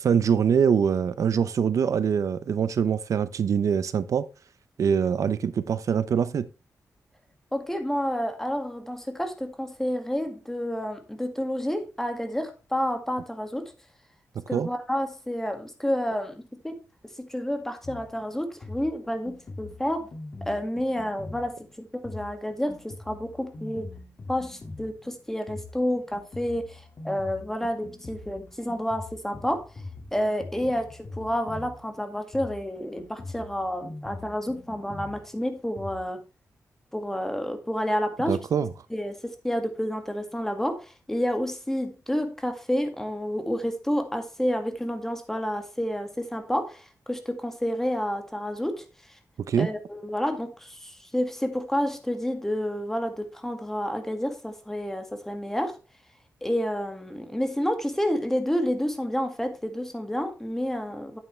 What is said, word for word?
fin de journée ou euh, un jour sur deux, aller euh, éventuellement faire un petit dîner sympa et euh, aller quelque part faire un peu la fête. Ok, bon, euh, alors dans ce cas, je te conseillerais de, euh, de te loger à Agadir, pas, pas à Tarazout. Parce que D'accord? voilà, c'est. euh, Parce que euh, tu sais, si tu veux partir à Tarazout, oui, vas-y, tu peux le faire. Euh, mais euh, voilà, si tu pars à Agadir, tu seras beaucoup plus proche de tout ce qui est resto, café, euh, voilà, les petits, les petits endroits assez sympas. Euh, et euh, tu pourras voilà, prendre la voiture et, et partir à, à Tarazout pendant la matinée pour. euh, pour, euh, pour aller à la plage, parce que D'accord. c'est c'est ce qu'il y a de plus intéressant là-bas. Et il y a aussi deux cafés en- au resto assez, avec une ambiance voilà, assez, assez sympa que je te conseillerais à Tarazout. Ok. Euh, voilà, donc c'est c'est pourquoi je te dis de, voilà, de prendre à Agadir, ça serait, ça serait meilleur. Et, euh, mais sinon, tu sais, les deux, les deux sont bien en fait, les deux sont bien, mais euh, voilà.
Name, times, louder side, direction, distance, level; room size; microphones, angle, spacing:
voice 1, 0.0-4.2 4.8-6.5 14.5-14.7 38.3-38.7 49.5-49.7, right 7 dB, 70° right, 0.6 m, -23 dB
voice 2, 7.5-13.7 14.5-16.8 17.2-20.1 20.4-23.9 24.3-29.7 30.1-36.2 36.9-38.4 38.9-49.2 49.6-55.8 56.4-61.2, equal, 5° left, 2.0 m, -29 dB
Drum kit, 17.8-36.0, left 2 dB, 40° left, 2.1 m, -43 dB
9.5 x 8.8 x 3.3 m
wide cardioid pair, 135°, 6 cm